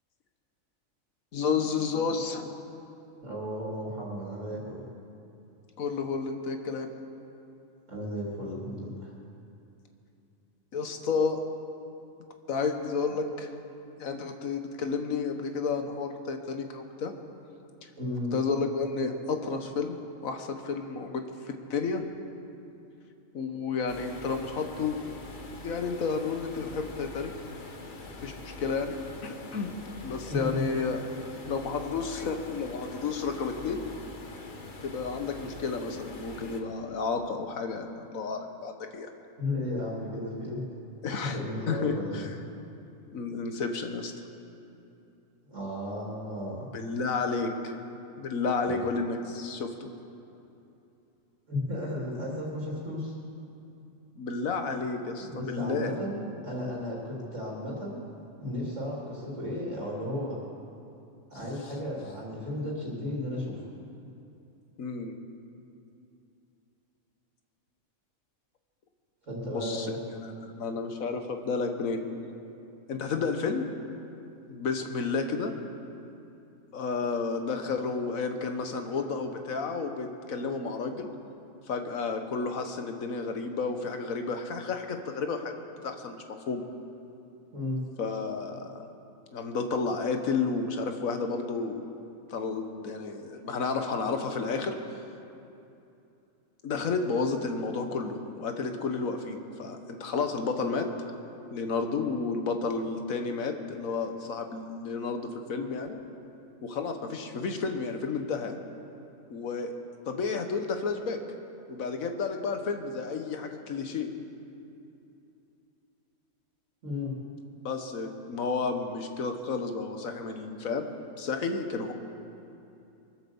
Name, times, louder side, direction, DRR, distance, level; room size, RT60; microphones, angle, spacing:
voice 1, 1.3-2.5 5.8-6.9 10.7-11.4 12.5-13.5 14.0-17.1 18.3-22.0 23.3-25.0 25.6-27.3 28.2-29.0 29.2-29.7 30.0-31.0 31.5-33.8 34.8-39.1 41.0-41.4 41.7-42.3 43.1-44.1 46.7-47.7 48.2-49.9 54.2-55.9 64.8-65.1 69.5-72.0 72.9-73.6 74.5-75.5 76.7-81.1 81.7-85.5 85.8-86.2 86.5-86.6 88.0-88.9 89.3-91.8 92.3-94.8 96.6-100.9 101.5-105.2 105.5-106.0 106.6-108.6 109.3-109.7 110.1-111.2 111.7-114.1 117.6-120.9 121.2-121.9, left 4 dB, 75° left, 6 dB, 1.5 m, -31 dB
voice 2, 3.2-4.8 7.9-9.1 18.0-18.3 30.3-30.7 39.4-40.6 41.2-42.2 45.4-46.7 48.6-48.8 51.5-53.1 55.3-58.0 58.4-60.4 61.3-63.7 69.2-70.0 87.5-87.8 116.8-117.1, left 1 dB, 60° right, -5 dB, 3.0 m, -34 dB
sound 1, 23.9-36.6, left 2 dB, 40° left, 1.2 m, -44 dB
23.5 x 7.9 x 7.1 m, 2.7 s
omnidirectional pair, 1.4 m